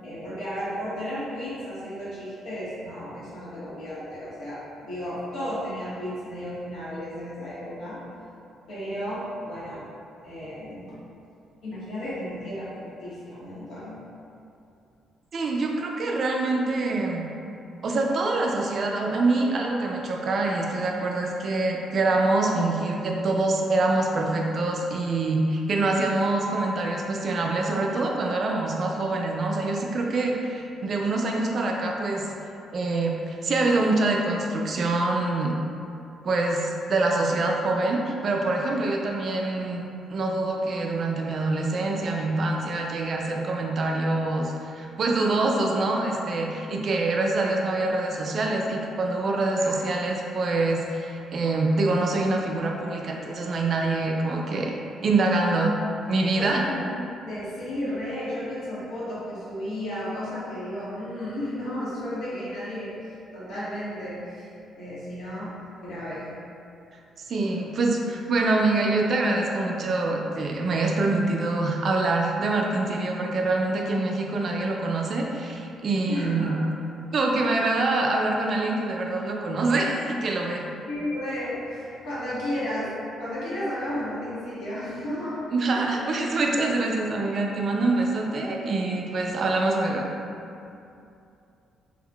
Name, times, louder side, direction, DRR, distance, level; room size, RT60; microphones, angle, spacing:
voice 1, 0.0-8.0 8.7-9.8 10.2-10.9 11.6-14.0 49.6-49.7 56.3-56.8 57.2-64.5 64.8-65.5 65.8-66.3 76.1-76.6 80.8-82.9 83.2-85.4 85.7-85.9, left 1 dB, 85° left, -10 dB, 1.4 m, -33 dB
voice 2, 15.3-17.3 17.8-32.2 32.7-35.5 36.2-39.8 40.1-54.7 55.0-55.7 56.1-56.6 67.3-76.6 77.1-80.6 85.5-90.1, right 2 dB, 45° right, 0 dB, 0.4 m, -25 dB
3.5 x 3.3 x 2.3 m, 2.6 s
cardioid pair, 125°, 0 cm